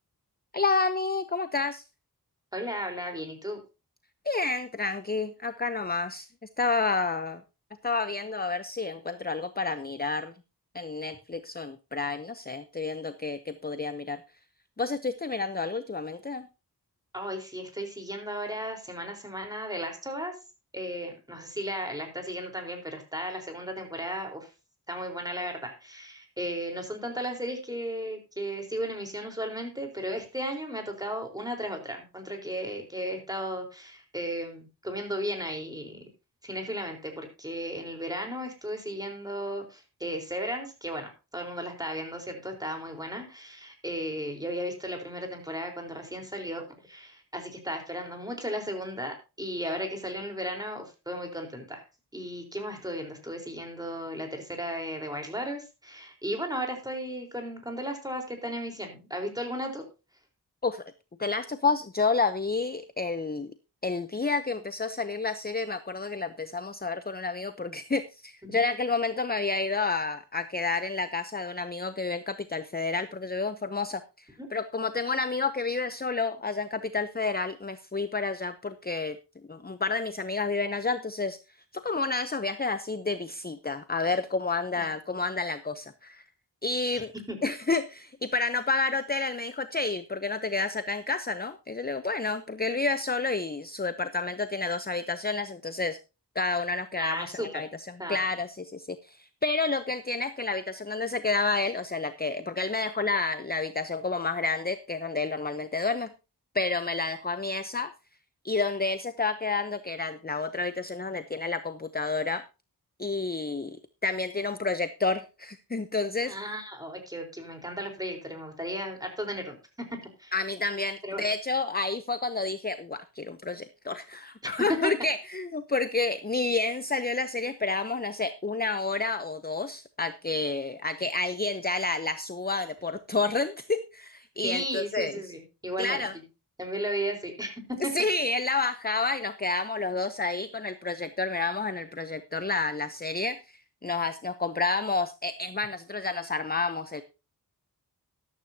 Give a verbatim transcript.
Hola Dani, ¿cómo estás? Hola, hola, bien, ¿y tú? Bien, tranqui, acá nomás. Estaba, estaba viendo a ver si encuentro algo para mirar en Netflix o en Prime, no sé, estoy viendo qué, qué podría mirar. ¿Vos estuviste mirando algo últimamente? Hoy sí estoy siguiendo ahora semana a semana The Last of Us. Eh, no sé si la, la está siguiendo también, pero está la segunda temporada. Uf, está muy buena la verdad. Eh, no son tantas las series que, que sigo en emisión usualmente, pero este año me ha tocado una tras otra. Encuentro que, que he estado eh, comiendo bien ahí cinéfilamente, porque en el verano estuve siguiendo eh, Severance, que bueno, todo el mundo la estaba viendo, ¿cierto? Estaba muy buena. Eh, yo había visto la primera temporada cuando recién salió, así que estaba esperando mucho la segunda y ahora que salió en el verano fue muy contenta. ¿Y qué más estuve viendo? Estuve siguiendo la tercera de The White Lotus y bueno, ahora estoy con, con The Last of Us que está en emisión. ¿Has visto alguna tú? Uf, The Last of Us yo la vi el, el día que empezó a salir la serie, me acuerdo que la empezamos a ver con un amigo porque yo en aquel momento me había ido a, a quedar en la casa de un amigo que vive en Capital Federal porque yo vivo en Formosa. Ujú. Pero como tengo un amigo que vive solo allá en Capital Federal, me fui para allá porque un par de mis amigas viven allá, entonces fue como uno de esos viajes así de visita, a ver cómo anda, cómo anda la cosa. Y, y para no pagar hotel, él me dijo, che, ¿y ¿por qué no te quedas acá en casa, no? Y yo le digo, bueno, porque él vive solo y su departamento tiene dos habitaciones, entonces cada uno nos Ah, quedábamos en una súper. habitación. Está- Claro, sí, sí, sí. Pero lo que él tiene es que la habitación donde se quedaba él, o sea, la que, porque él me dejó la, la habitación como más grande, que es donde él normalmente duerme, pero me la dejó a mí esa, y donde él se estaba quedando, que era la otra habitación es donde tiene la computadora, y también tiene un proyector. Entonces, Ah, oh, que, que me encantan los proyectores, me gustaría harto tener uno. a mí también. Pero De bueno. hecho, ahí fue cuando dije, guau, quiero un proyector. Porque, porque ni bien salió la serie, esperábamos, no sé, una hora o dos a que, a que alguien ya la, la suba de por torrent. Y Sí, sí, sí, entonces, sí. claro, Igualmente. También lo vi así. sí, él la bajaba y nos quedábamos los dos ahí con el proyector, mirábamos en el proyector la, la serie. Nos, nos comprábamos, e- es más, nosotros ya nos armábamos el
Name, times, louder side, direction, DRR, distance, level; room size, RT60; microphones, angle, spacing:
voice 1, 0.5-1.8 4.3-6.3 6.6-7.4 7.8-10.3 10.7-14.2 14.8-16.5 60.6-60.8 61.2-63.5 63.8-74.3 74.5-79.2 79.5-81.4 81.7-86.2 86.6-87.1 87.4-96.0 96.4-97.7 98.1-106.1 106.5-107.9 108.4-112.4 113.0-113.8 114.0-116.4 120.3-135.1 135.8-136.1 137.8-147.0, left 3 dB, 25° left, 12 dB, 0.7 m, -30 dB
voice 2, 2.5-3.6 17.1-20.3 20.7-24.5 24.9-36.1 36.4-51.8 52.1-59.9 68.4-68.6 74.4-74.5 84.8-84.9 86.9-87.4 97.0-97.5 98.0-98.2 116.2-119.6 120.2-120.3 121.0-121.2 134.4-136.1 136.6-137.5 137.8-137.9, equal, 10° right, 3 dB, 4.0 m, -35 dB
13.5 x 12.5 x 2.8 m, 0.29 s
wide cardioid pair, 65°, 40 cm